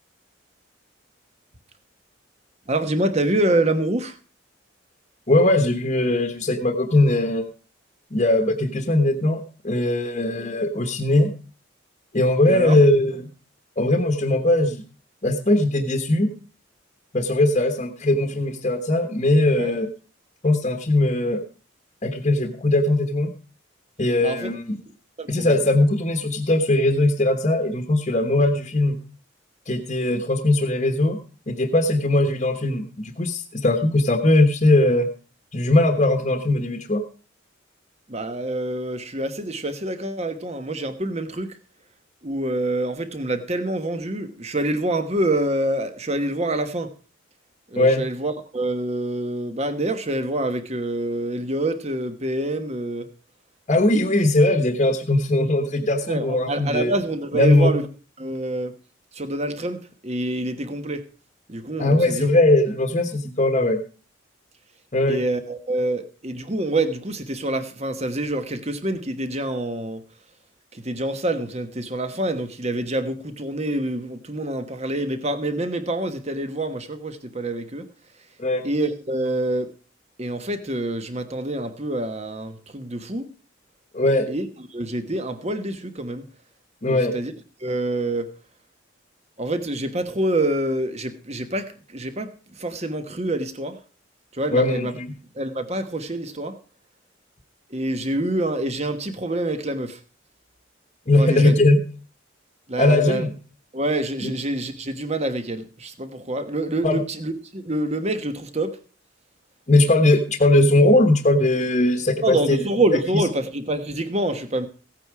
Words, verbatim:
Alors dis-moi, t'as vu euh, L'amour ouf? Ouais, ouais, j'ai vu, euh, j'ai vu ça avec ma copine euh, il y a bah, quelques semaines maintenant euh, au ciné. Et en Et vrai, alors? euh, en vrai, moi, je te mens pas, j'- bah, c'est pas que j'étais déçu, parce qu'en vrai, ça reste un très bon film, et cetera de ça, mais euh, je pense que c'est un film euh, avec lequel j'ai beaucoup d'attentes et tout. Et, Bah en fait, euh, c'est ça le et tu sais, ça, problème. ça a beaucoup tourné sur TikTok, sur les réseaux, et cetera de ça. Et donc, je pense que la morale du film qui a été euh, transmise sur les réseaux n'était pas celle que moi j'ai vue dans le film. Du coup, c'était un truc où c'était un peu, tu sais, euh, j'ai eu du mal un peu à rentrer dans le film au début, tu vois. Bah euh, je suis assez, je suis assez d'accord avec toi, hein. Moi j'ai un peu le même truc où euh, en fait on me l'a tellement vendu. Je suis allé le voir un peu, euh, je suis allé le voir à la fin. Euh, je suis allé le Ouais. voir. Euh, bah d'ailleurs je suis allé le voir avec euh, Elliot, euh, P M. euh, Ah oui, oui, c'est vrai, vous avez fait un truc entre, entre garçons ouais, pour voir un à, film à la base de- on devait aller voir le d'amour. euh, sur Donald Trump et il était complet. Du coup Ah on ouais, s'est c'est dit. vrai, je m'en souviens de cette histoire-là, ouais. Et, Ouais. euh, et du coup, on- ouais, du coup, c'était sur la fin, ça faisait genre quelques semaines qu'il était déjà en, qu'il était déjà en salle, donc c'était sur la fin, et donc il avait déjà beaucoup tourné, euh, tout le monde en parlait, mes par- mais même mes parents, ils étaient allés le voir, moi je sais pas pourquoi j'étais pas allé avec eux. Ouais. Et, euh, et en fait, euh, je m'attendais un peu à un truc de fou, Ouais. et euh, j'ai été un poil déçu quand même. Euh, Ouais. C'est-à-dire que, en fait, j'ai pas trop, euh, j'ai j'ai pas, j'ai pas forcément cru à l'histoire. Tu vois, elle Ouais, m'a, moi elle non m'a, plus. elle m'a pas accroché l'histoire. Et j'ai eu un, et j'ai un petit problème avec la meuf. Genre, elle est jeune. Laquelle? À La, la la- jeune? ouais, j'ai j'ai- j'ai- j'ai- j'ai du mal avec elle. Je sais pas pourquoi. Le, le, le Ah. petit, le, petit- le- le mec, je le trouve top. Mais tu parles de, tu parles de son rôle ou tu parles de sa Non, non, de capacité son rôle, de son rôle, d'actrice? pas, pas physiquement. Je suis pas.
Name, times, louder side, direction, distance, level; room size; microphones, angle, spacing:
voice 1, 2.7-4.2 12.5-12.8 19.6-19.7 24.2-24.5 25.2-25.6 38.1-41.5 42.2-46.9 47.7-53.1 56.1-57.8 58.2-58.7 59.1-61.1 61.5-62.3 65.1-70.0 70.7-77.9 78.6-79.7 80.2-83.3 84.3-86.2 86.8-87.3 87.6-88.3 89.4-92.3 92.6-93.8 94.3-94.9 95.3-96.6 97.7-100.0 101.2-101.5 102.7-103.3 103.7-108.8 112.2-114.7, right 1 dB, 30° right, 1.2 m, -26 dB
voice 2, 5.3-7.5 8.1-11.3 12.1-13.3 13.8-14.8 15.2-16.3 17.1-19.9 20.4-21.4 22.0-23.3 24.0-24.8 25.3-29.0 29.7-31.2 31.5-35.1 35.5-37.0 47.7-48.1 53.7-56.9 57.3-57.7 61.8-63.8 64.9-65.2 78.4-78.6 83.9-84.3 86.8-87.2 94.5-95.1 101.1-101.8 102.8-103.3 104.2-104.3 106.8-107.0 109.7-112.6, left 2 dB, 35° left, 1.2 m, -20 dB
16.0 x 9.0 x 4.8 m
head